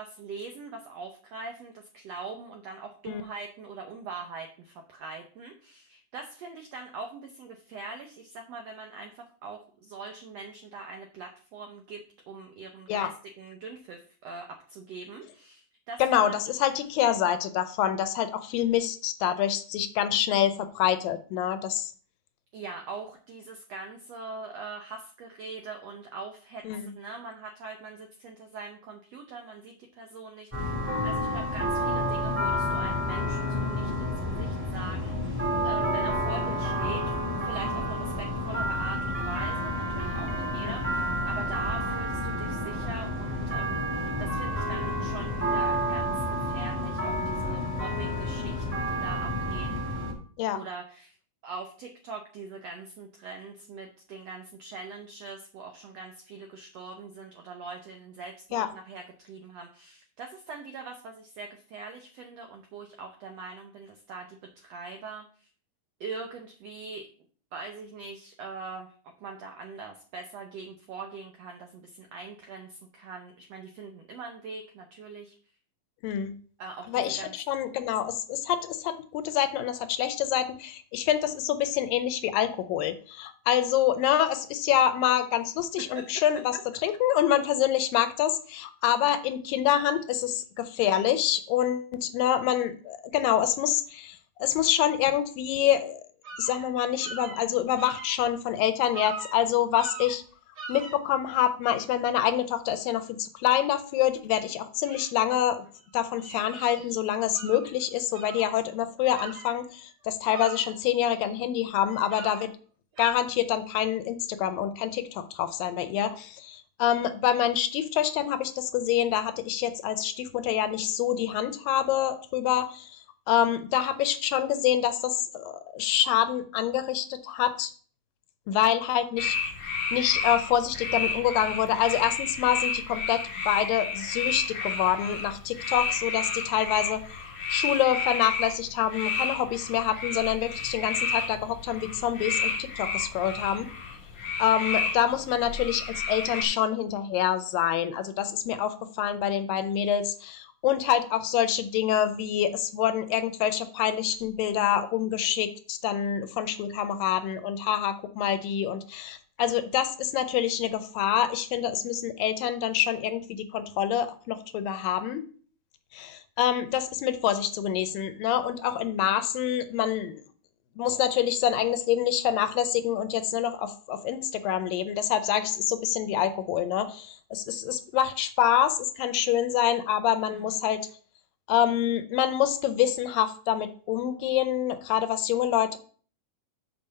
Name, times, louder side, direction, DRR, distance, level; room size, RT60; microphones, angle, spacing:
voice 1, 0.0-16.3 22.5-30.7 31.0-37.1 37.4-49.8 50.5-51.2 51.4-65.5 66.0-67.1 67.5-68.9 69.2-75.3 76.6-77.3 85.8-86.2 180.3-180.5, right 4 dB, 80° right, 4 dB, 1.5 m, -42 dB
voice 2, 16.0-21.9 26.7-26.8 40.6-40.7 50.4-50.6 58.5-58.7 76.0-76.4 76.9-96.0 96.4-100.2 100.7-105.6 105.9-112.5 113.0-123.0 123.3-127.7 128.5-129.4 129.9-137.0 137.5-143.7 144.4-165.2 165.9-170.1 170.8-180.9 181.5-185.8, left 11 dB, 80° left, 11 dB, 2.3 m, -26 dB
sound 1, 30.5-50.1, equal, 5° right, 1.7 m, -30 dB
sound 2, 96.2-96.7 97.0-98.2 98.6-98.7 98.9-99.4 99.7-100.2 100.6-101.0 103.6-103.7 104.0-104.1 104.8-105.1 105.8-107.0 107.3-107.7 108.1-109.8 110.1-111.4 111.8-112.5 112.9-113.1, right 4 dB, 50° right, 3.1 m, -41 dB
sound 3, 129.2-146.4, left 5 dB, 60° left, 1.2 m, -31 dB
7.1 x 4.9 x 6.5 m, 0.43 s
omnidirectional pair, 4.1 m